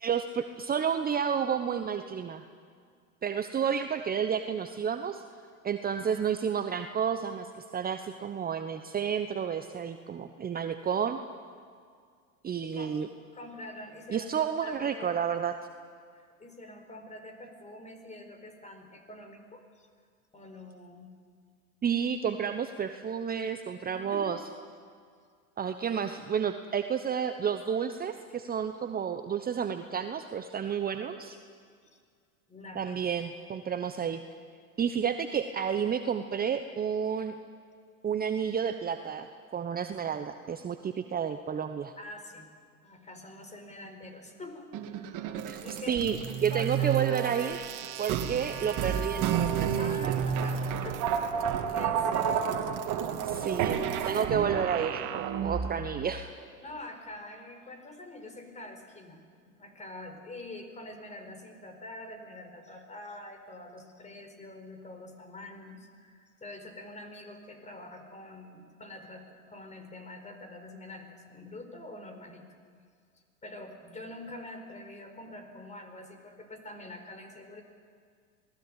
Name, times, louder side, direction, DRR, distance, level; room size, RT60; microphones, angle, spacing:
voice 1, 0.0-2.4 3.2-5.2 5.6-11.2 12.4-13.1 14.1-15.5 21.8-24.4 25.6-31.4 32.7-34.2 34.8-37.3 38.0-41.9 45.5-47.7 48.0-50.1 53.2-53.8 54.0-56.3, right 7 dB, 20° right, 8 dB, 1.1 m, -31 dB
voice 2, 12.6-13.0 13.3-15.2 16.1-19.9 20.3-21.1 23.8-24.4 31.9-32.0 32.5-33.1 42.0-42.5 42.8-44.7 45.1-45.2 45.6-46.0 46.5-47.0 49.8-52.7 56.6-59.2 59.5-72.5 73.4-77.6, left 1 dB, 15° left, 6 dB, 4.6 m, -45 dB
sound 1, 44.7-56.0, right 8 dB, 45° right, 2.5 m, -31 dB
27.0 x 19.5 x 9.0 m, 2.1 s
hypercardioid pair, 90°, 42 cm